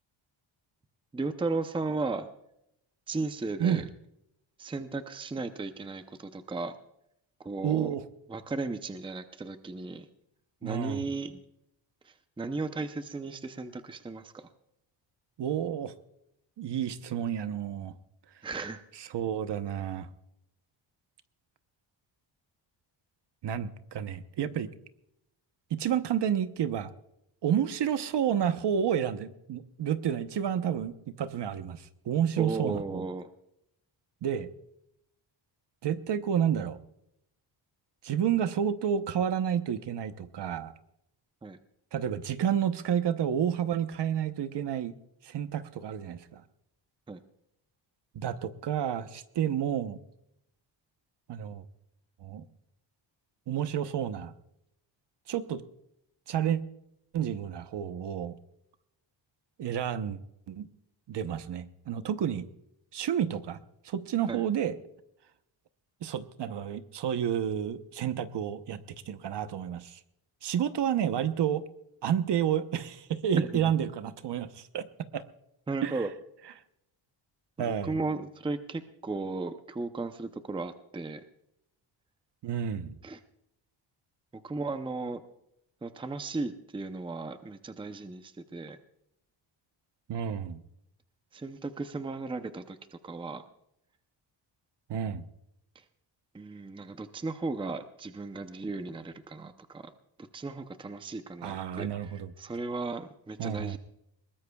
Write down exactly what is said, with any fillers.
良太郎さんは人生でうん。選択しないといけないこととか、おこう、お。分かれ道みたいなの来た時に、うん。何、何を大切にして選択してますか？おお。いい質問やの。そうだな。なんかね、やっぱり一番簡単にいけば、面白そうな方を選んでるっていうのは一番多分一発目あります。面お白そうな方。ー、で、絶対こうなんだろう。自分が相当変わらないといけないとか、はい。例えば時間の使い方を大幅に変えないといけない選択とかあるじゃないですか。はい。だとかしても、あの、面白そうな、ちょっとチャレンジングな方を選んでますね。あの、特に趣味とか、そっちのはい。方で、そ、あの、そういう選択をやってきてるかなと思います。仕事はね、割と安定を選んでるかなと思います。なるほど。僕はい。もそれ結構共感するところあって、うん。僕もあの、楽しいっていうのはめっちゃ大事にしてて、うん。選択迫られた時とかは、うん。うん、なんかどっちの方が自分が自由になれるかなとか、どっちの方が楽しいかなっああ、て、なるほど。それはめっちゃ大事うん。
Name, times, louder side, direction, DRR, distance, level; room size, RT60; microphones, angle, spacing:
voice 1, 1.1-2.3 3.1-3.9 4.6-6.7 7.4-7.9 8.3-10.1 10.6-11.4 12.0-14.5 18.4-18.8 32.4-33.3 41.4-41.6 47.1-47.2 64.3-64.4 73.4-73.7 75.7-76.1 77.6-81.2 83.0-83.2 84.4-85.2 85.8-88.8 91.3-93.4 96.3-99.9 100.2-103.8, right 3 dB, 10° right, 9 dB, 0.6 m, -35 dB
voice 2, 7.6-8.0 10.6-11.1 15.4-15.9 16.6-17.9 19.1-20.1 23.4-24.7 25.7-26.9 27.4-33.1 34.2-34.5 35.8-36.8 38.0-40.7 41.9-44.9 45.2-46.4 48.1-50.0 51.3-51.6 52.2-52.4 53.5-54.3 55.3-55.6 56.3-56.6 57.1-58.4 59.6-60.2 60.5-60.7 61.1-62.5 62.9-63.6 63.8-64.7 66.0-68.8 69.1-70.0 70.4-71.6 72.0-74.9 75.1-75.2 75.8-75.9 77.6-77.9 82.4-83.0 90.1-90.6 94.9-95.2 101.4-102.3 103.4-103.8, right 9 dB, 60° right, 11 dB, 0.9 m, -30 dB
21.5 x 19.5 x 2.3 m, 0.79 s
wide cardioid pair, 150°, 48 cm